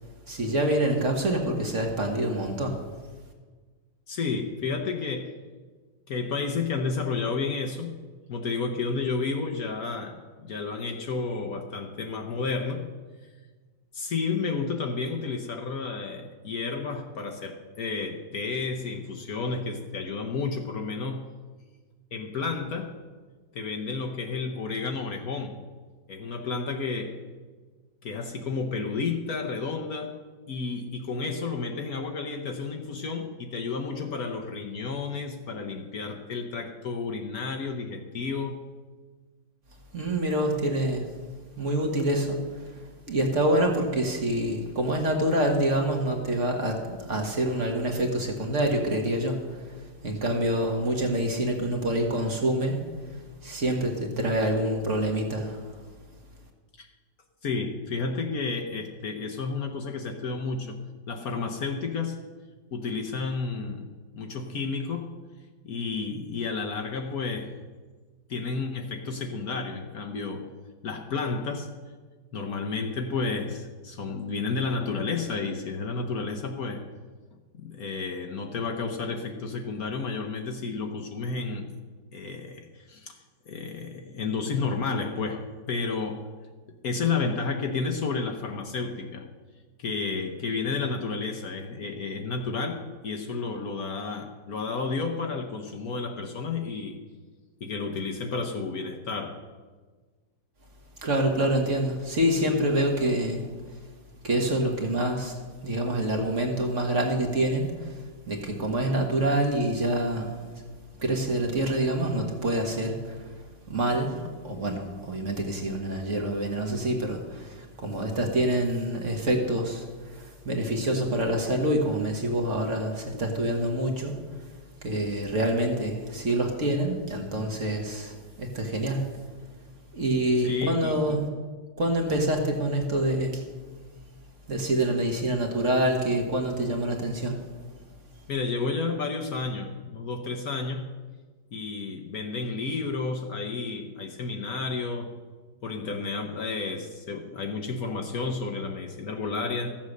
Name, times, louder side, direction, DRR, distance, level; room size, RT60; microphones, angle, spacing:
voice 1, 0.3-2.8 39.9-41.1 41.6-42.8 43.1-52.9 53.4-55.7 101.0-103.5 104.2-110.5 111.0-113.2 113.7-124.5 124.8-129.1 129.9-131.3 131.8-133.4 134.5-137.5, right 1 dB, 45° right, 2 dB, 1.6 m, -26 dB
voice 2, 4.1-5.3 6.1-8.0 8.3-12.9 13.9-21.3 22.1-23.0 23.5-25.6 26.1-27.2 28.0-30.2 30.5-38.6 56.8-56.9 57.4-62.2 62.7-63.9 64.1-65.1 65.6-67.5 68.3-70.5 70.8-71.7 72.3-76.9 77.6-81.7 82.1-83.2 83.5-86.3 86.8-89.3 89.8-97.0 97.6-99.4 130.4-131.3 138.3-140.9 141.5-145.1 145.6-149.8, left 4 dB, 60° left, 3 dB, 1.2 m, -31 dB
14.0 x 7.3 x 6.6 m, 1.4 s
omnidirectional pair, 2.0 m